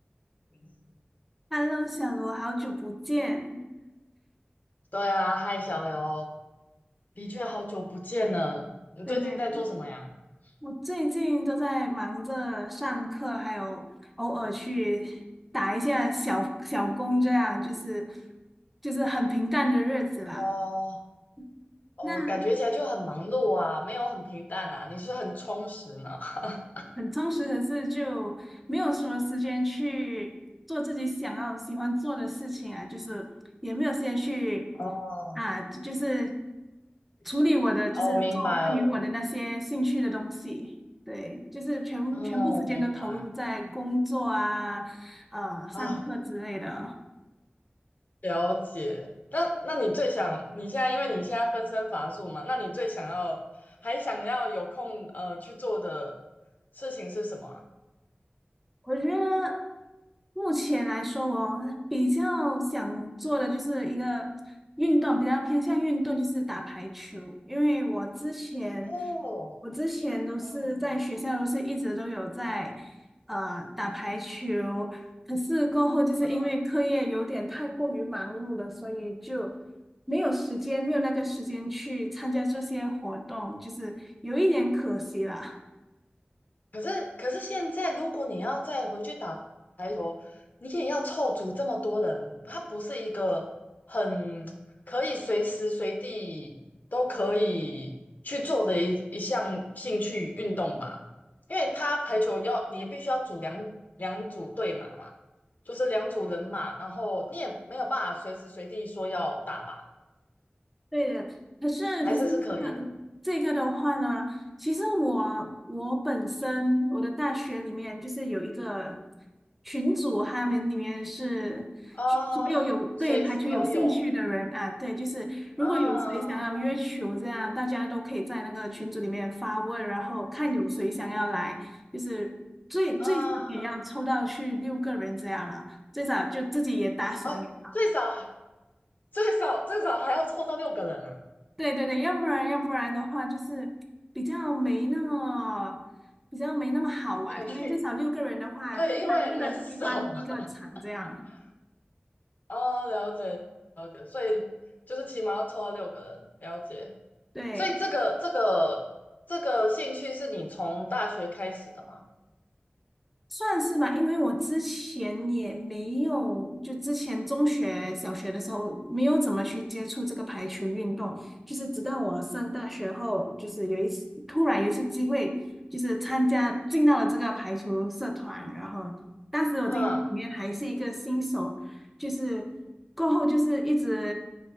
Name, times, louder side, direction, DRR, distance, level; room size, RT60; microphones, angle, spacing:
voice 1, 1.5-3.6 9.1-9.4 10.6-13.9 14.2-15.2 15.5-18.2 18.8-20.5 21.4-21.5 22.0-22.4 27.0-30.3 30.7-33.3 33.6-34.6 35.4-36.3 37.2-40.7 41.1-46.9 58.9-59.6 60.4-64.3 64.8-68.9 69.6-72.9 73.3-75.0 75.3-79.5 80.1-84.0 84.2-85.6 110.9-111.3 111.6-112.9 113.2-119.0 119.6-121.9 122.5-132.3 132.7-137.5 141.6-143.8 144.2-145.8 146.3-148.8 149.1-151.2 157.3-157.7 163.3-171.2 171.5-174.0 174.3-175.4 175.7-178.9 179.3-181.5 182.0-182.5 183.0-184.1, equal, 5° right, 2 dB, 0.4 m, -29 dB
voice 2, 4.9-6.3 7.2-8.7 9.0-10.1 20.3-21.0 22.0-26.9 34.8-35.4 37.9-38.8 42.1-43.2 45.7-46.0 48.2-53.4 53.8-56.1 56.8-57.6 68.9-69.6 70.4-70.7 76.2-76.4 86.7-89.4 89.8-90.1 90.6-93.4 93.9-94.5 94.9-96.5 96.9-97.9 98.2-101.0 101.5-103.7 104.0-105.1 105.7-109.8 112.1-112.7 121.9-122.7 123.1-124.0 125.6-126.7 133.0-133.7 137.2-137.4 137.7-138.3 139.1-141.1 147.3-147.7 148.7-150.5 152.5-153.4 153.8-154.5 154.9-156.9 157.5-158.8 159.3-162.0 179.7-180.0, left 1 dB, 55° left, 2 dB, 0.6 m, -30 dB
5.5 x 2.8 x 2.4 m, 1.1 s
wide cardioid pair, 45°, 4 cm